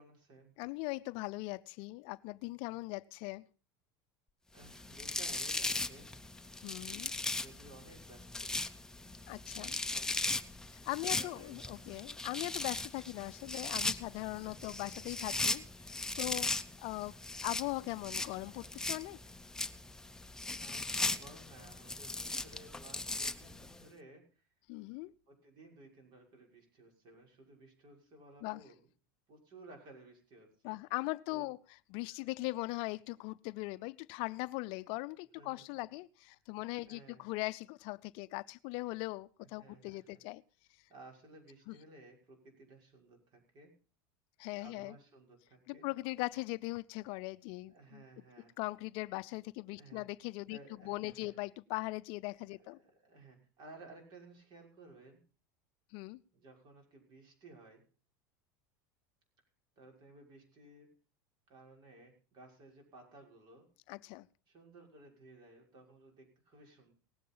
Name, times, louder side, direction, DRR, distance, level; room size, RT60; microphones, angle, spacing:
voice 1, 0.0-0.5 4.5-6.1 7.4-8.6 9.8-10.5 11.0-11.6 14.4-15.1 16.2-16.6 20.5-24.5 25.3-28.9 29.3-30.7 31.3-31.5 32.1-32.2 35.4-35.8 36.9-37.2 39.6-40.2 40.9-43.7 44.6-45.9 47.7-48.5 49.8-50.0 50.5-51.3 52.7-55.2 56.3-57.8 59.8-60.9 61.5-63.7 64.5-66.9, right 2 dB, 45° right, 2 dB, 6.1 m, -57 dB
voice 2, 0.6-3.4 6.6-7.1 9.3-9.8 10.9-16.5 16.8-19.2 24.7-25.1 28.4-28.6 30.6-31.6 31.9-40.4 41.7-41.8 44.4-44.9 45.7-48.0 48.6-50.6 50.8-52.8 55.9-56.2 63.9-64.3, left 22 dB, 60° left, 16 dB, 0.5 m, -40 dB
sound 1, 4.6-23.8, left 2 dB, 5° left, 0.8 m, -38 dB
18.5 x 8.4 x 5.5 m, 0.38 s
supercardioid pair, 120°, 10 cm